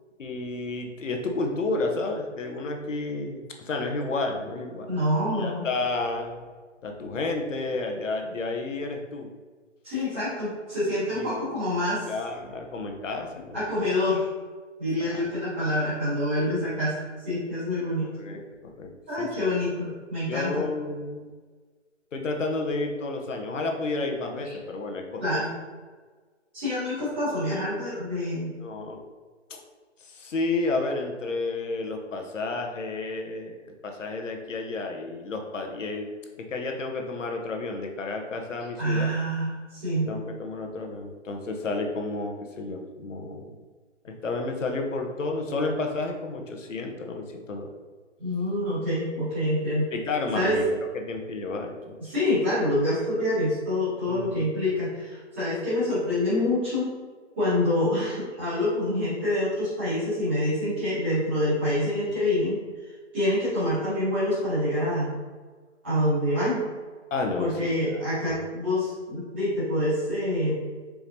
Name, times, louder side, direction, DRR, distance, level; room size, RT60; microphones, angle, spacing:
voice 1, 0.2-4.9 5.3-6.5 6.8-9.3 11.1-11.6 12.1-13.9 15.0-15.3 18.0-18.9 19.2-19.3 19.9-20.0 20.3-21.3 22.1-25.4 28.6-29.0 29.5-29.6 30.0-33.6 33.8-36.1 36.4-39.1 40.1-43.6 44.0-47.7 49.9-52.1 54.1-54.5 67.1-68.0, left 3 dB, 85° left, 2 dB, 0.9 m, -31 dB
voice 2, 4.9-5.7 9.8-12.1 13.5-14.3 14.8-18.1 19.1-20.6 25.2-25.5 26.5-28.5 38.8-40.1 48.2-49.9 50.3-50.6 52.0-56.9 57.3-62.6 63.1-65.1 65.8-66.6 67.4-70.5, left 1 dB, 10° right, -15 dB, 1.3 m, -26 dB
4.6 x 3.5 x 2.7 m, 1.4 s
hypercardioid pair, 180°, 37 cm